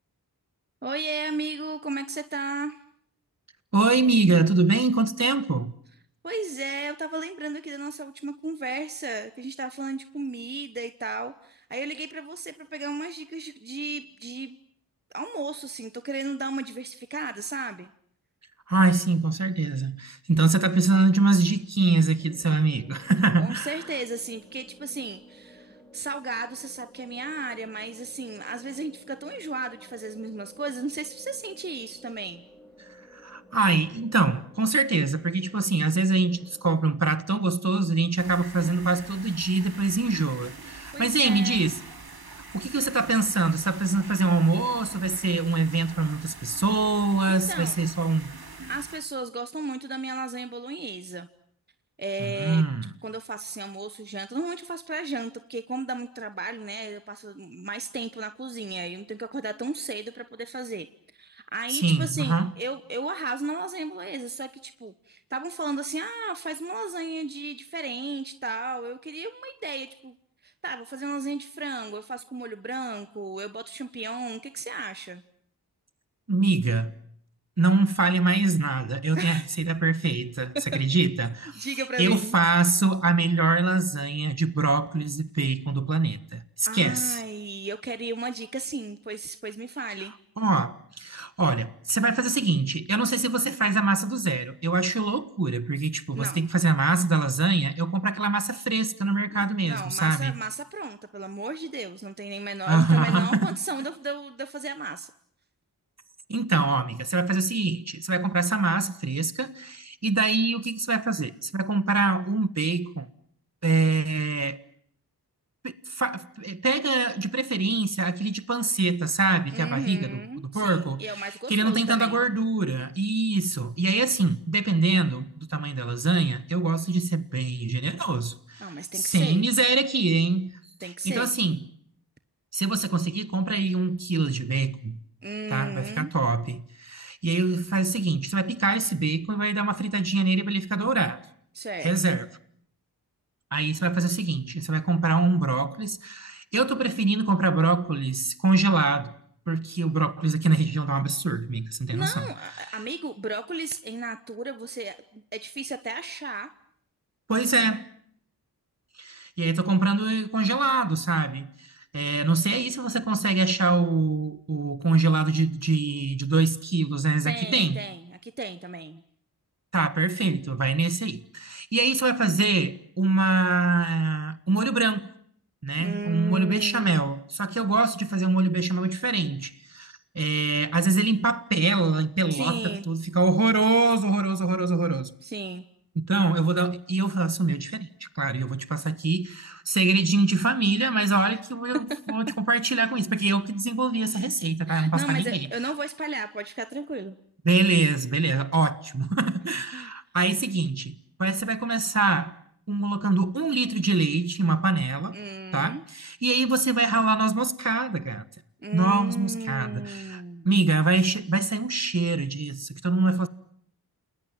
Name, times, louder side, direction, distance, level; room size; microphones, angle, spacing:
voice 1, 0.8-2.8 6.2-14.6 15.1-17.9 23.4-32.4 40.9-41.6 47.3-47.8 48.7-51.3 52.0-52.6 53.0-60.9 61.2-70.2 70.4-75.2 79.2-79.4 80.5-80.6 81.6-82.4 86.6-90.1 96.1-96.4 99.3-105.1 119.5-122.2 128.6-129.4 130.8-131.3 135.2-136.1 141.5-141.9 151.9-156.5 167.2-169.0 175.8-177.0 182.3-182.8 185.2-185.6 191.3-191.4 194.1-194.3 194.7-197.2 199.7-199.9 205.1-205.8 208.6-210.5, right 3 dB, 25° right, 1.2 m, -34 dB
voice 2, 3.7-5.7 18.7-23.8 33.1-41.8 42.5-48.3 52.2-52.9 61.7-62.5 76.3-76.9 77.6-81.7 82.0-87.2 90.4-100.4 102.7-103.6 106.3-113.1 113.6-114.6 115.6-131.6 132.5-135.0 135.5-141.2 141.8-142.3 143.5-149.1 149.5-152.3 152.7-152.8 157.3-157.8 159.0-167.8 169.7-175.1 175.6-185.1 186.0-195.5 197.4-202.3 202.7-205.2 205.5-208.2 208.7-213.3, right 3 dB, 40° right, 1.6 m, -24 dB
sound 1, 22.2-36.8, equal, 5° left, 5.7 m, -53 dB
sound 2, 38.2-49.0, right 3 dB, 65° right, 3.1 m, -44 dB
29.0 x 20.5 x 9.0 m
cardioid pair, 40°, 40 cm